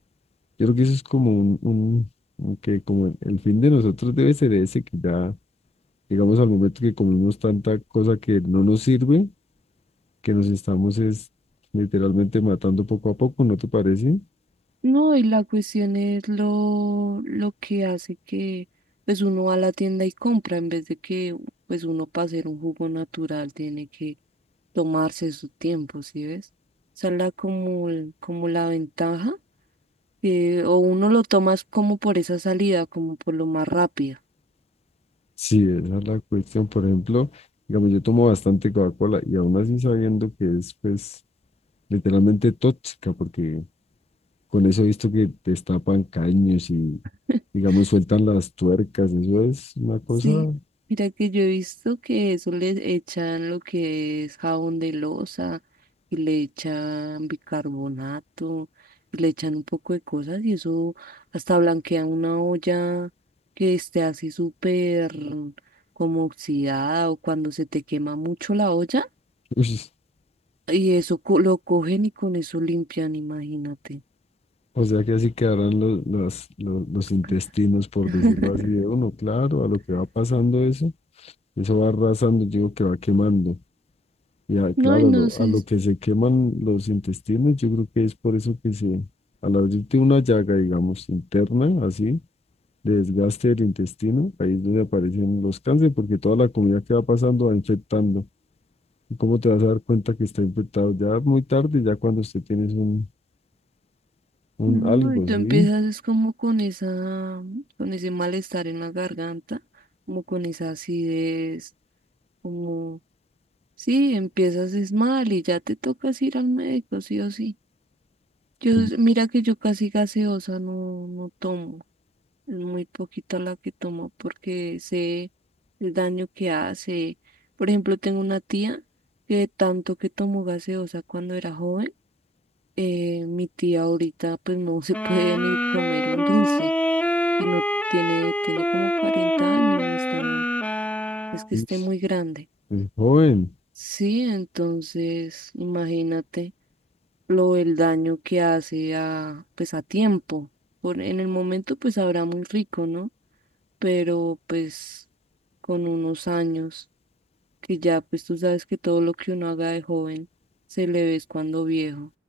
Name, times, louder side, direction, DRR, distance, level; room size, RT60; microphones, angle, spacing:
voice 1, 0.6-2.1 2.4-5.4 6.1-9.3 10.2-11.2 11.7-14.2 35.4-37.4 37.7-41.2 41.9-43.7 44.5-47.0 47.5-50.6 69.6-69.9 74.8-80.9 81.2-83.6 84.5-89.1 89.4-92.2 92.8-98.3 99.2-103.1 104.6-105.7 118.8-118.9 141.5-141.8 142.7-143.5, left 3 dB, 35° left, 0.4 m, -21 dB
voice 2, 14.8-18.7 19.1-24.1 24.7-26.4 27.0-29.4 30.2-34.2 47.3-47.4 50.2-50.4 50.9-55.6 56.1-58.7 59.1-63.1 63.6-65.5 66.0-69.1 70.7-74.0 77.3-77.4 78.1-78.5 84.8-85.6 104.7-109.6 110.1-111.7 112.4-113.0 113.9-117.5 118.6-121.8 122.5-125.3 125.8-127.1 127.6-128.8 129.3-131.9 132.8-136.7 137.4-137.6 137.9-140.5 141.3-142.5 143.8-146.5 147.3-150.5 150.8-153.1 153.8-155.0 155.7-156.8 157.7-160.3 160.8-162.1, right 1 dB, 50° right, 2.1 m, -24 dB
sound 1, 134.9-141.5, equal, 10° left, 3.0 m, -24 dB
open air
head